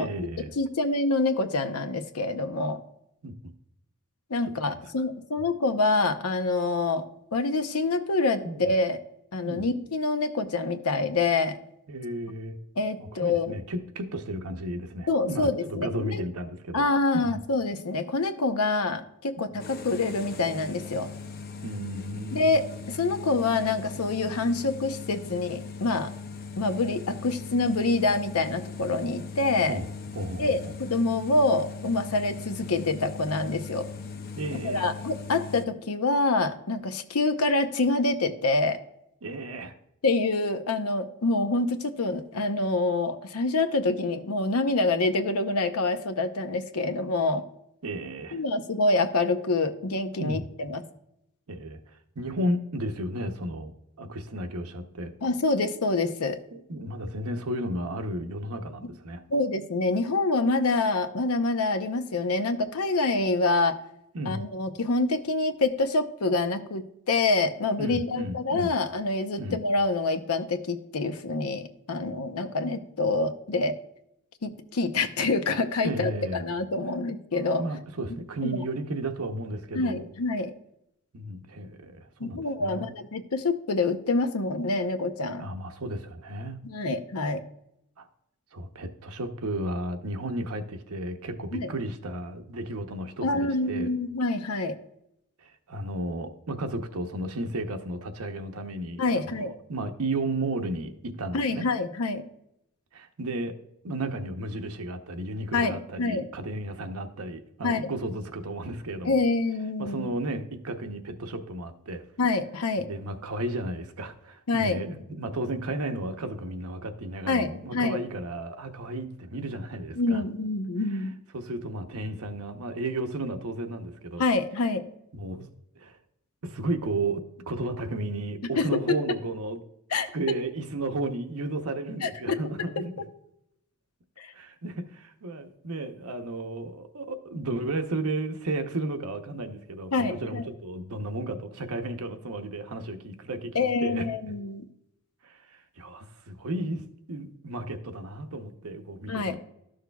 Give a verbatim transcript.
ちっちゃめの猫ちゃんなんですけれども、なんかそ、その子はあの割とシンガポールであの人気の猫ちゃんみたいで、えー、えーっと、キュッ、キュッとしてる感じですね。そう、そうですね。ちょっと画像見てみたんですけど。ああ、そうですね。子猫が結構高く売れるみたいなんですよ。で、その子はなんかそういう繁殖施設に、まあ、まあ、ブリ、悪質なブリーダーみたいなところにいて、で、子供を産まされ続けてた子なんですよ。だから、会った時は、なんか子宮から血が出てて、っていう、あの、もう本当ちょっと、あの、最初会った時にもう涙が出てくるぐらいかわいそうだったんですけれども、え今はすごい明るく元気ー、うに生ん。きてます。えー、日本ですよね、その悪質な業者って。あ、そうです、そうです。まだ全然そういうのがある世の中なんですね。そうですね。日本はまだ、まだまだありますよね。なんか海外は、うん、あの、基本的にペットショップがなくって、まあ、ブリーダーかうん、ら、あの、譲ってもらうのが一般的っていうふうに、あの、なんかネットで聞聞いたっていうか、書いたってかなと思うんですけど、まあ、そうですね、国によりけりだとは思うんですけど、はい、はい。うん、へえ、そう日なんです本はまね。だペットショップで売ってますもんね、猫ちゃん。あ、まあそうですよね。はい、はい。あ、そう、ペットショップは日本に帰ってきて結構びっくりした出来事の一つでして、はい、はい。あの、まあ、家族とその新生活の立ち上げのために、はい、そはい。の、まあ、イオンモールに行ったんではすい、ね。はい、はい。で、まあ、中には無印があったり、ユニクはロがあっい、たはり、い。家電屋さんがあったり、あはの、ごい。想像つくと思うんですけれどえも、まあ、そのー、ね、一角にペットショップもあって、はい、はで、い。まあ、可愛いじゃないですか。はい。で、まあ、当然買えないのは家族みんな分かっていながはらも、い、まあ、は可愛いい。から、あ、可愛いって見るじゃないでうすん、うん、か。そうすると、まあ、店員さんが、まあ、営業するのは当然なんですけうん。ど、はい、はい。もう、すごいこう、言葉巧みに奥の方のこの机、椅子の方に誘導されるんですよ。で、まあね、あの、どのぐらいそれで制約するのかわかんないんですけど、はまあ、こい、ちらもちょっとどんなもんかと社会勉強のつもりで話を聞くだけ聞いて、えいや、すごいマーケットだなと思ってこう見てはた。い、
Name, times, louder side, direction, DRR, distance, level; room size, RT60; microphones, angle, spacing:
voice 1, 0.0-0.5 3.2-3.4 8.4-8.7 9.5-9.7 11.9-12.6 13.1-16.8 17.1-17.4 21.6-22.5 29.7-29.9 30.1-30.7 34.3-34.9 39.2-39.8 47.8-48.4 50.2-50.4 51.5-51.8 52.2-55.1 56.5-59.2 64.1-64.5 67.8-68.7 69.4-69.6 75.8-76.4 77.6-80.1 81.1-82.9 85.4-86.6 88.0-88.1 88.5-93.9 95.4-101.7 102.9-103.5 103.8-109.2 109.8-112.0 112.9-120.2 121.3-124.2 125.1-125.5 125.8-126.0 126.4-129.6 130.1-132.9 134.3-144.1 145.2-146.8 147.1-149.4, right 1 dB, 80° right, 7 dB, 0.8 m, -33 dB
voice 2, 0.6-2.8 4.3-7.1 7.3-9.0 9.3-11.6 12.8-13.6 15.1-16.2 16.7-21.1 22.3-26.1 26.6-29.8 30.4-33.9 34.6-38.8 40.0-47.4 48.3-50.8 55.2-56.4 59.3-63.8 64.2-73.8 74.4-77.6 78.4-78.7 79.7-80.5 82.2-85.5 86.6-87.4 91.5-91.7 93.2-94.8 99.0-99.5 101.3-102.2 105.5-106.3 107.6-107.9 109.0-110.1 112.2-112.9 114.5-114.8 117.3-118.0 120.0-121.1 124.2-124.8 128.6-129.0 129.9-130.3 132.0-132.4 132.8-132.9 134.2-134.3 139.9-140.4 143.5-144.7 149.1-149.4, left 3 dB, 85° left, 8 dB, 0.7 m, -26 dB
sound 1, 19.6-35.7, left 5 dB, 45° left, 0.6 m, -40 dB
12.5 x 6.5 x 2.3 m, 0.78 s
head